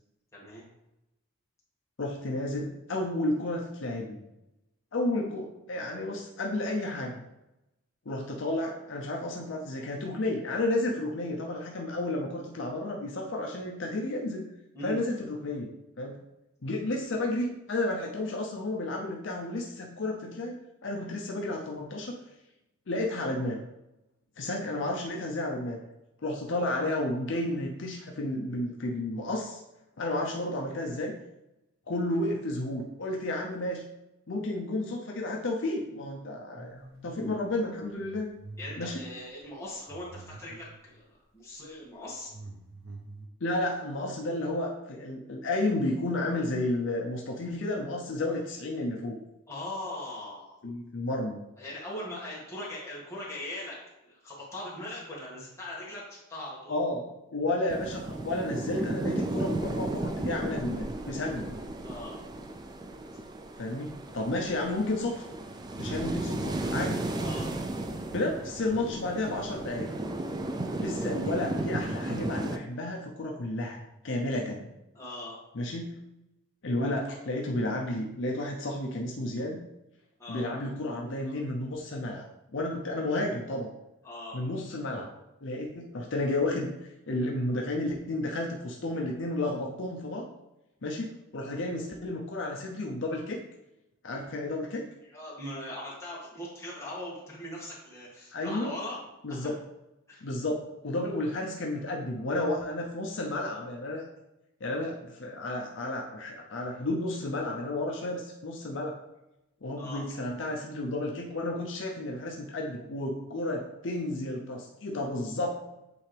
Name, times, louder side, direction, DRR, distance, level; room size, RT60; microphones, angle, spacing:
voice 1, 0.3-0.7 14.7-15.0 38.6-41.0 41.3-42.3 49.5-50.6 51.6-53.8 54.0-56.7 61.8-62.2 67.1-67.5 74.9-75.4 80.2-80.5 84.0-84.4 95.0-99.0 99.3-99.4 100.1-100.2 109.8-110.0, left 1 dB, 15° left, -7 dB, 1.8 m, -40 dB
voice 2, 2.0-4.2 4.9-7.2 8.1-14.5 14.8-15.7 16.0-16.2 16.6-20.6 20.8-22.2 22.9-23.7 24.4-25.8 26.2-29.6 30.0-31.2 31.9-33.8 34.3-36.8 37.0-38.3 38.8-39.0 43.4-49.2 50.6-51.4 56.7-61.5 63.6-65.2 65.8-67.0 68.1-69.9 70.8-74.7 75.5-76.0 76.6-79.6 80.3-82.3 82.5-83.7 84.3-85.1 85.4-90.3 90.8-93.4 94.0-94.8 98.3-98.7 99.2-99.5 100.2-104.0 104.6-109.0 109.6-115.6, left 1 dB, 55° left, 0 dB, 0.6 m, -32 dB
sound 1, 36.6-37.4 37.8-40.9 41.5-41.7 42.0-43.3, right 2 dB, 60° right, 0.9 m, -46 dB
sound 2, 57.7-72.6, right 2 dB, 20° right, 0.3 m, -34 dB
8.4 x 3.4 x 3.4 m, 0.93 s
head